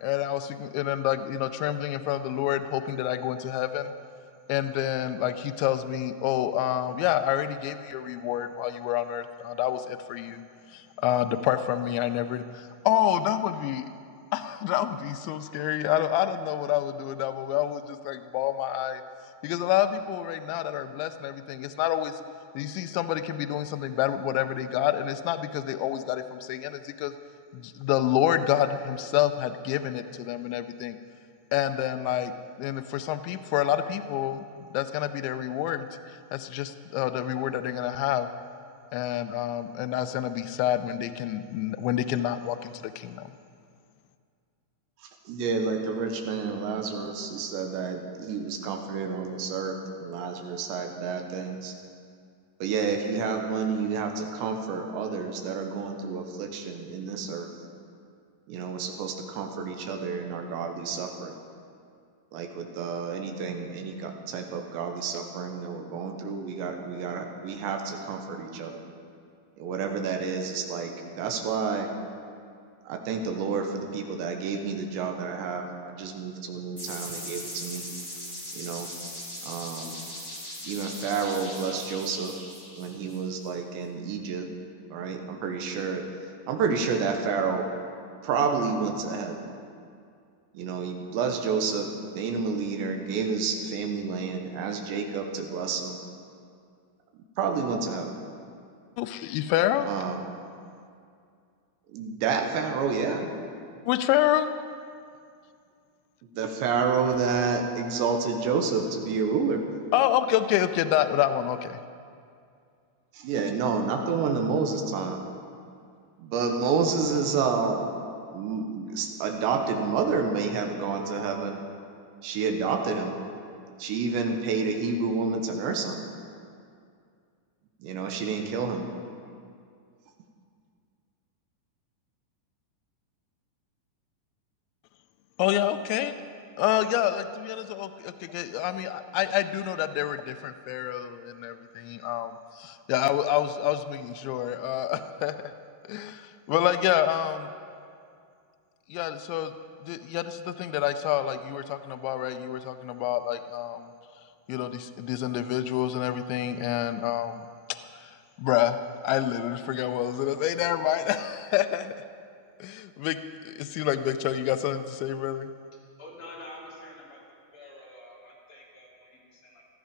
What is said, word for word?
And I was speaking, and then like, you know, trembling in front of the Lord, hoping that I go into heaven. And then like he tells me, oh, um, yeah, I already gave you your reward while you were on earth. Uh, that was it for you. Uh, depart from me, I never. Oh, that would be, that would be so scary. I don't, I don't know what I would do in that moment. I would just like bawl my eye. Because a lot of people right now that are blessed and everything, it's not always, you see somebody can be doing something bad with whatever they got, and it's not because they always got it from Satan, it's because the Lord God himself had given it to them and everything. And then like, and for some people, for a lot of people, that's going to be their reward. That's just uh, the reward that they're going to have. And um, and that's going to be sad when they can, when they cannot walk into the kingdom. Yeah, like the rich man Lazarus, he said that he was comforted on this earth. Lazarus had bad things. But yeah, if you have money, you have to comfort others that are going through affliction in this earth. You know, we're supposed to comfort each other in our godly suffering. Like with uh, anything, any type of godly suffering that we're going through, we got, we got, we have to comfort each other. And whatever that is, it's like, that's why I thank the Lord for the people that gave me the job that I have. I just moved to a new town and gave it to me. You know, um, even Pharaoh blessed Joseph when he was like in Egypt, right? I'm pretty sure, I'm pretty sure that Pharaoh probably went to heaven. You know, he blessed Joseph, made him a leader, gave his family land, asked Jacob to bless him. Probably went to heaven. You Pharaoh? Um, that Pharaoh, yeah. Which Pharaoh? The Pharaoh that exalted Joseph to be a ruler. Oh, okay, okay, okay, that that one, okay. Yeah, no, not the one in Moses' time. But Moses' uh, adopted mother may have gone to heaven. She adopted him. She even paid a Hebrew woman to nurse him. You know, she didn't kill him. Oh yeah, okay. Uh, yeah, like to be honest, okay, okay, okay. I mean, I, I do know that there were different pharaohs and everything. Um, yeah, I, wa- I was I was making sure. Uh, but like yeah, um, yeah. So th- yeah, this is the thing that I saw. Like you were talking about, right? You were talking about like um, you know, these these individuals and everything, and um, bruh, I literally forgot what I was gonna say. Never mind. Big, it seemed like Big Chuck, you got something to say, brother?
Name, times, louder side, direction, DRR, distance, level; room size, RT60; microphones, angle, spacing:
voice 1, 0.0-3.9 4.5-10.4 10.7-13.9 14.3-19.0 19.4-22.2 22.6-27.1 27.5-31.0 31.5-32.3 32.6-34.5 34.7-38.3 38.9-43.3 99.0-99.9 103.9-104.5 109.9-111.8 135.4-136.1 136.6-145.5 145.9-147.5 148.9-149.5 149.8-153.9 154.5-157.5 157.9-158.1 158.4-158.8 159.0-162.0 162.6-163.2 163.5-165.5, left 12 dB, 85° left, 10 dB, 2.6 m, -28 dB
voice 2, 45.0-51.7 52.6-57.6 58.5-61.4 62.3-68.8 69.6-71.9 72.8-77.9 78.5-78.9 79.4-80.0 80.6-82.4 82.8-84.5 84.9-86.0 86.5-87.7 88.2-89.5 90.5-91.9 92.2-96.0 97.1-98.2 99.8-100.3 101.9-103.3 106.2-109.6 113.1-115.2 116.2-117.9 118.3-121.6 122.2-123.1 123.8-126.0 127.8-128.8, right 5 dB, 75° right, 3 dB, 3.0 m, -29 dB
sound 1, 76.8-83.5, left 1 dB, 5° left, 2.1 m, -39 dB
voice 3, 166.0-167.2 167.5-169.6, left 1 dB, 30° left, -5 dB, 2.9 m, -47 dB
16.5 x 13.0 x 5.0 m, 2.3 s
omnidirectional pair, 5.8 m